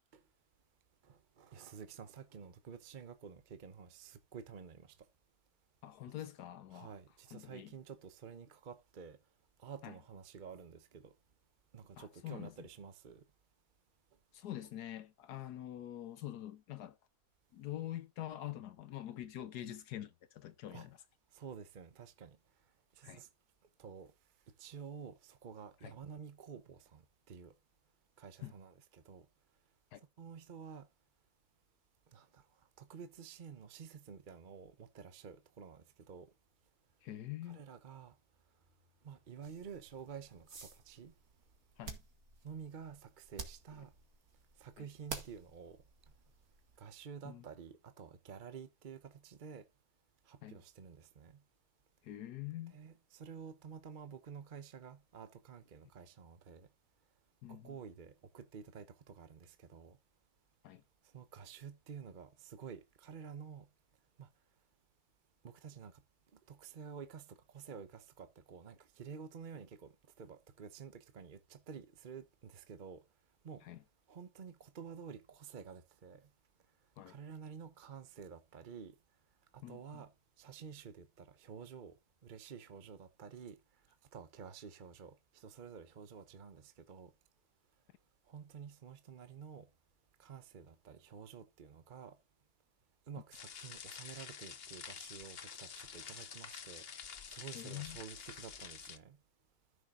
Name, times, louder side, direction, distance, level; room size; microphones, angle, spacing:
voice 1, 1.0-5.1 6.2-6.3 6.7-9.2 9.6-11.1 11.7-13.2 20.7-20.9 21.3-22.4 22.9-23.3 23.8-24.1 24.6-27.0 27.3-27.5 28.2-29.3 30.2-30.9 32.1-32.4 32.8-36.3 37.4-38.2 39.0-41.1 42.4-43.9 44.6-45.8 46.8-49.7 50.2-51.4 52.7-56.7 57.5-60.0 61.1-63.7 64.2-64.3 65.4-66.0 66.5-73.0 73.4-73.6 74.1-76.3 77.1-78.9 79.5-80.1 80.4-81.9 82.2-83.6 84.1-87.1 88.3-89.7 90.2-92.2 93.1-96.9 97.3-99.2, right 6 dB, 40° right, 0.7 m, -51 dB
voice 2, 5.8-6.9 7.3-7.7 9.8-9.9 12.0-12.7 14.3-17.0 17.5-21.0 23.0-23.3 25.8-25.9 28.4-28.5 29.9-30.0 37.0-37.6 41.8-42.0 47.2-47.4 50.4-50.6 52.0-52.8 57.4-57.7 60.6-60.8 73.6-73.8 77.0-77.2 79.6-80.0 97.5-98.0, left 13 dB, 80° left, 1.3 m, -45 dB
sound 1, 39.4-46.8, right 4 dB, 65° right, 2.3 m, -51 dB
sound 2, 93.3-99.0, left 7 dB, 45° left, 1.0 m, -48 dB
14.0 x 6.3 x 2.5 m
omnidirectional pair, 1.7 m